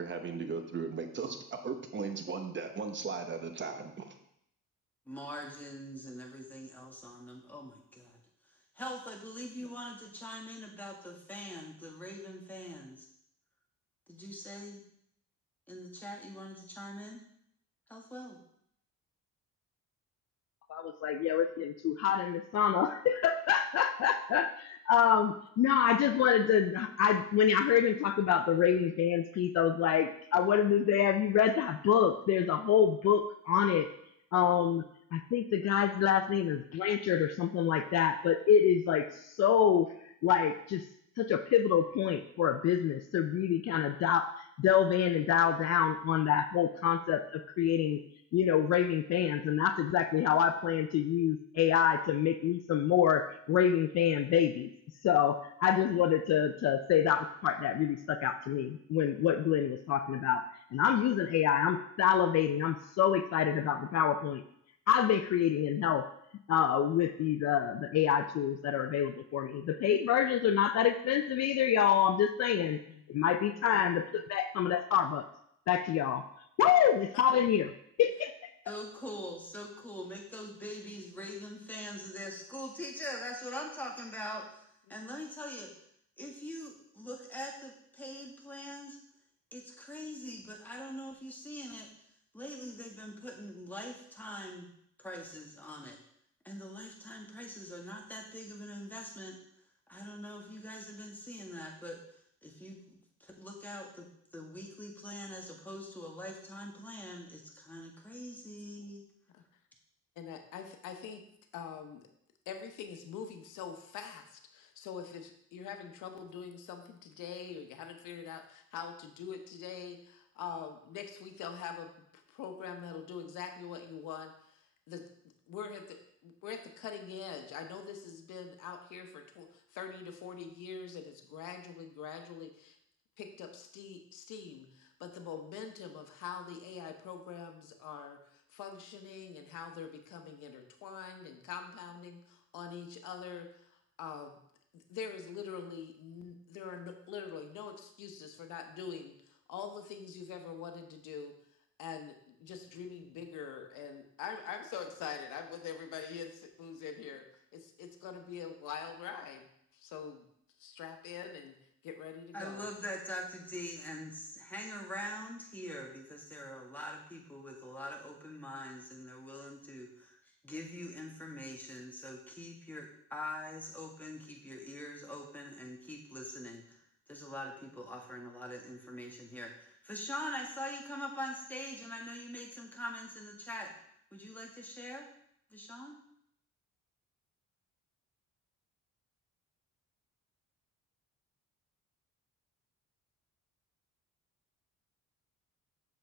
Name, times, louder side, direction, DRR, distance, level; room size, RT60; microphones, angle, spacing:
voice 1, 0.0-4.1, right 5 dB, 40° right, 7 dB, 1.0 m, -37 dB
voice 2, 5.1-8.2 8.5-13.1 14.1-14.8 15.7-17.2 17.9-18.4 78.7-85.7 86.2-89.0 89.5-91.9 92.3-94.7 95.0-96.0 96.4-99.4 99.9-109.0 162.3-170.2 170.4-176.8 177.1-183.7 184.1-185.1 185.5-186.0, left 1 dB, 5° left, 0 dB, 1.7 m, -44 dB
voice 3, 20.7-33.9 34.3-34.8 35.1-39.9 40.2-40.8 41.2-44.3 44.6-48.0 48.3-54.7 55.0-60.4 60.7-64.4 64.9-66.0 66.5-72.8 73.1-75.2 75.7-76.2 76.6-77.7 78.0-78.3, left 9 dB, 60° left, 10 dB, 0.5 m, -27 dB
voice 4, 110.2-111.2 111.5-112.1 112.5-125.1 125.5-132.8 133.2-144.4 144.7-151.3 151.8-157.3 157.5-159.5 159.7-160.3 160.6-161.5 161.8-162.6, left 7 dB, 85° left, 6 dB, 1.0 m, -44 dB
7.7 x 6.9 x 3.4 m, 0.71 s
cardioid pair, 90°, 30 cm